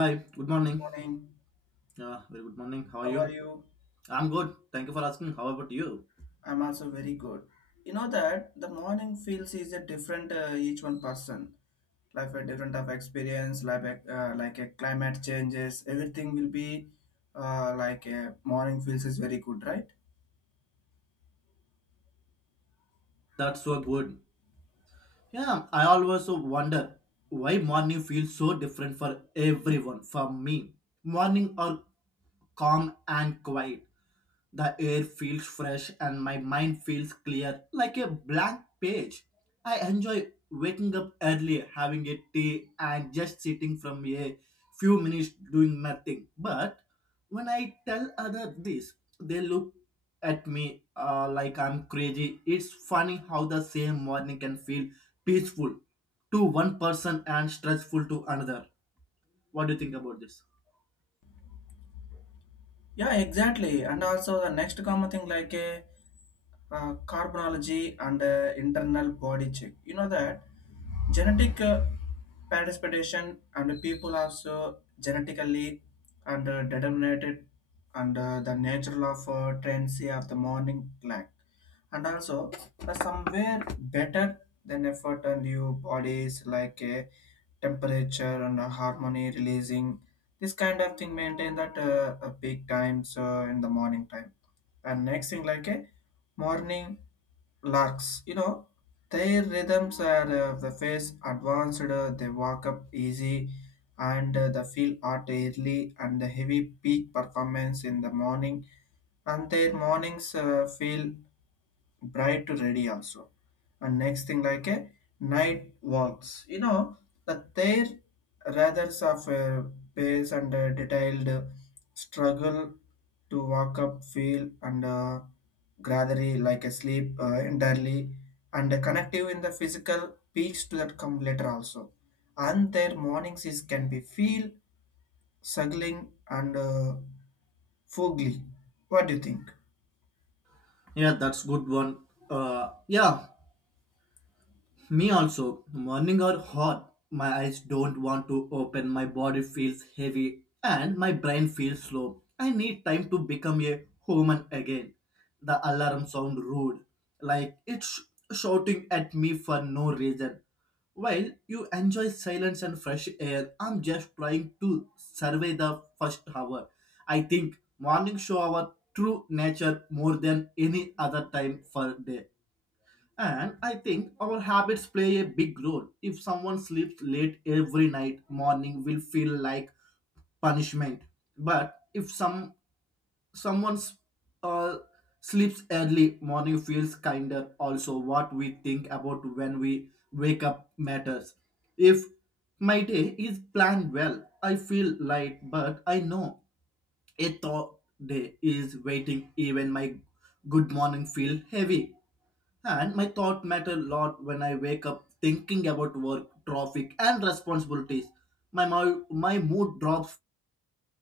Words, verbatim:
Hi, good morning. Morning. Yeah, very good morning. How are How are you? you? I'm good. Thank you for asking. How about you? I'm also very good. You know that the morning feels is a different uh, each one person. Like a different of experience, like a, uh, like a climate changes, everything will be uh, like a morning feels is very good, right? That's so good. Yeah, I always wonder why morning feels so different for everyone. For me, morning are calm and quiet. The air feels fresh and my mind feels clear like a blank page. I enjoy waking up early, having a tea, and just sitting from a few minutes doing nothing. But when I tell others this, they look at me uh, like I'm crazy. It's funny how the same morning can feel peaceful to one person and stressful to another. What do you think about this? Yeah, exactly. And also the next common thing like a uh, carbonology and uh, internal body check. You know that genetic uh, participation and people also genetically and uh, determined and uh, the nature of uh, tendency of the morning clock and also the somewhere better than effort on your bodies like a temperature and a harmony releasing this kind of thing maintain that uh, a peak times uh, in the morning time and next thing like a morning larks, you know, their rhythms are uh, the face advanced, uh, they walk up easy and uh, the feel art early and the heavy peak performance in the morning and their mornings uh, feel bright to ready also. And next thing like a night walks, you know, that their rather of uh, pace and uh, detailed uh, struggle to walk up, feel and uh, gradually like a sleep uh, entirely and uh, connective in the physical peaks to that come later also. And their mornings is can be feel struggling and uh, foggy. What do you think? Yeah, that's good one. Uh, yeah, Me also. Morning are hot. My eyes don't want to open. My body feels heavy and my brain feels slow. I need time to become a human again. The alarm sound rude, like it's shouting at me for no reason. While you enjoy silence and fresh air, I'm just trying to survey the first hour. I think morning show our true nature more than any other time for day. And I think our habits play a big role. If someone sleeps late every night, morning will feel like punishment. But if some someone uh, sleeps early, morning feels kinder. Also, what we think about when we wake up matters. If my day is planned well, I feel light, but I know a thought day is waiting. Even my good morning feel heavy and my thought matter a lot when I wake up thinking about work, traffic, and responsibilities. My, my, my mood drops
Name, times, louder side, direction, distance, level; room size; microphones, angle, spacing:
voice 1, 0.0-0.9 2.0-3.3 4.1-6.0 23.4-24.2 25.3-26.9 27.3-30.7 31.0-31.8 32.6-33.8 34.5-39.2 39.6-44.4 44.8-46.7 47.3-48.9 49.2-49.7 50.2-54.9 55.3-55.8 56.3-58.6 59.5-60.4 141.0-142.0 142.3-143.3 144.9-146.9 147.1-154.9 155.4-156.8 157.2-158.0 158.3-160.4 161.0-164.9 165.2-166.7 167.1-167.5 167.8-172.2 173.2-179.7 180.4-181.0 181.4-182.5 183.3-183.9 184.4-184.8 185.2-189.9 190.1-191.3 191.8-192.1 192.6-196.4 197.2-197.7 198.0-200.0 200.4-201.9 202.6-208.1 208.5-210.2, left 1 dB, ahead, 0.5 m, -29 dB
voice 2, 0.7-1.3 3.0-3.6 6.4-7.4 7.9-11.5 12.1-16.9 17.3-19.9 63.0-65.8 66.7-70.4 70.8-72.0 72.5-75.8 76.3-77.4 77.9-81.3 81.9-84.4 84.6-87.1 87.6-90.0 90.4-94.3 94.8-95.9 96.4-97.0 97.6-98.6 99.1-103.7 104.0-108.6 109.3-111.2 112.0-113.2 113.8-114.9 115.2-116.9 117.3-118.0 118.4-121.6 122.0-122.7 123.3-125.3 125.8-128.2 128.5-131.9 132.4-134.6 135.4-137.2 137.9-138.5 138.9-139.5, left 6 dB, 55° left, 0.8 m, -30 dB
2.7 x 2.3 x 2.7 m
cardioid pair, 175°, 38 cm